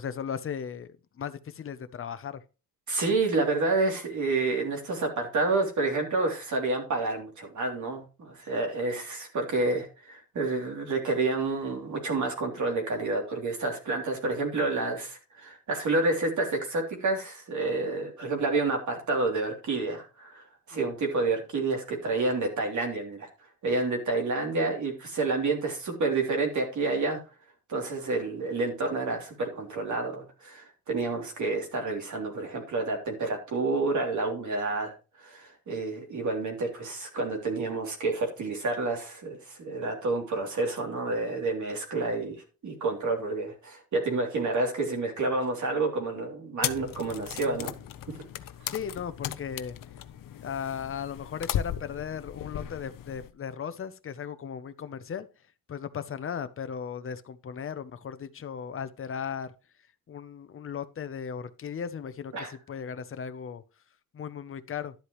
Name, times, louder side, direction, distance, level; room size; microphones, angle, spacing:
voice 1, 0.0-2.4 20.7-20.9 48.7-49.8 50.4-55.3 55.7-59.5 60.1-63.6 64.1-64.9, left 7 dB, 40° left, 0.8 m, -36 dB
voice 2, 2.9-23.3 23.6-27.2 27.7-47.7 48.1-48.2 48.6-48.7 62.3-62.5, right 3 dB, 55° right, 3.1 m, -29 dB
sound 1, 46.6-53.3, left 10 dB, 70° left, 0.8 m, -36 dB
11.5 x 8.1 x 3.1 m
cardioid pair, 130°, 35 cm